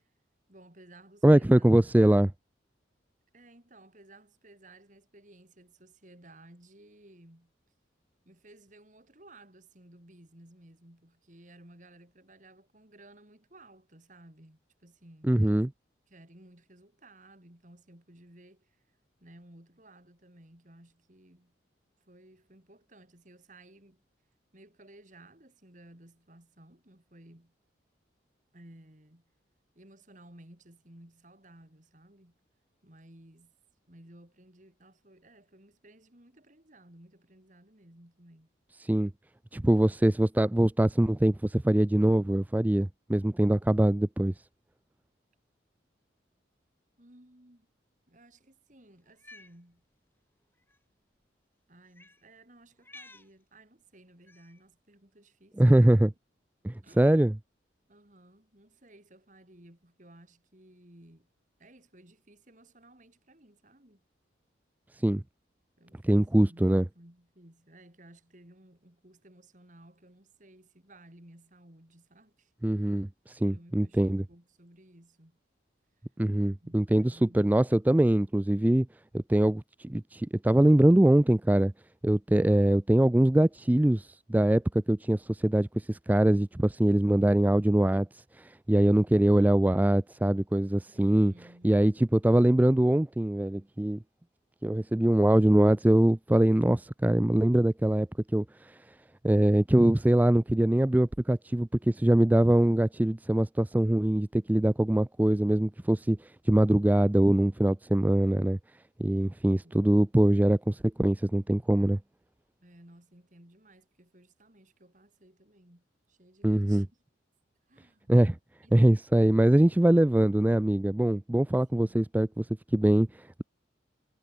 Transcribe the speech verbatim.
Bom, apesar dos Como é que foi com pesares. você lá? É, então, apesar dos pesares, minha experiência de sociedade me fez ver um outro lado, assim, do business mesmo, porque era uma galera que trabalhava com grana muito alta, sabe? Tipo assim, eles Uhum. querem muito resultado, então, assim, eu pude ver, né, um outro lado também, que eu acho que foi, foi importante, assim, eu saí meio calejada, assim, da, da situação, não foi é, emocionalmente, assim, muito saudável, sabe? Mas, mas eu aprendi, nossa, foi, é, foi uma experiência de muito aprendizado, muito aprendizado mesmo também. Sim. Tipo, você, se você tá- voltasse no tempo, você faria de novo? Eu faria, mesmo tendo acabado depois. Hum, eu acho que sim, assim, ai, não, é, não, acho que eu faria. Ai, não sei, na verdade, nossa, que pergunta difícil. Sério? Aham, não sei se eu faria, porque eu acho que, é isso, foi difícil emocionalmente pra mim, sabe? Sim. Foi uma Tem um situação custo, muito, né? muito difícil. É, que eu acho que teve um, um custo emocional que eu não sei se vale minha saúde, sabe? Uhum. Sim, Eu me questiono um entendo. pouco sobre isso. Uhum, entendo super. Nossa, eu também. Inclusive, eu tenho algo. ti- ti- Eu tava lembrando ontem, cara. Eu, te- eh, eu tenho alguns gatilhos da época que eu tinha sociedade com esses caras e, tipo assim, eles mandarem áudio no Whats. E aí eu não queria olhar o Whats, sabe? Coisas assim. Uhum. E aí, tipo, eu tava lembrando ontem, velho, que, que eu recebi um áudio no Whats. Eu falei, nossa, cara, lembra daquela época que eu é, que eu, sei lá, não queria nem abrir o aplicativo porque isso já me dava um gatilho de ser uma situação ruim, de ter que lidar com alguma coisa, mesmo que fosse de madrugada ou num final de semana, né? E, enfim, isso tudo, pô, gera consequências, não tem como, né? É, nossa, entendo demais, porque foi justamente o que eu passei também. Cheio de Uhum. gatinho. É, é isso aí. Mas a gente vai levando, né, amiga? Bom, bom falar com você, Sim. espero que você fique bem.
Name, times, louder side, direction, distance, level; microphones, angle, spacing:
voice 1, 0.5-1.9 3.3-7.5 8.2-15.6 16.1-18.8 19.2-21.5 22.1-24.0 24.5-27.5 28.5-29.3 29.7-32.4 32.8-33.5 33.9-38.5 47.0-47.7 48.1-49.8 51.7-56.0 56.8-57.1 57.9-61.3 61.6-64.0 65.8-73.0 73.4-75.4 76.6-77.6 90.9-91.9 109.6-110.0 112.6-116.8 117.7-118.2 118.6-118.7 121.7-122.0, right 1 dB, 40° right, 3.2 m, -56 dB
voice 2, 1.2-2.3 15.2-15.7 38.8-39.1 39.5-44.3 55.6-56.1 56.6-57.3 64.9-65.2 66.0-66.8 72.6-74.2 76.2-78.9 79.1-81.7 82.0-91.3 91.6-94.0 94.6-98.1 98.3-99.0 99.2-108.6 109.0-112.0 116.4-116.9 118.1-118.4 118.7-123.4, right 1 dB, 10° right, 0.3 m, -23 dB
Cat, 49.1-49.6 50.6-50.8 51.9-52.2 52.8-53.3 54.3-54.6, left 2 dB, 10° left, 1.5 m, -52 dB
head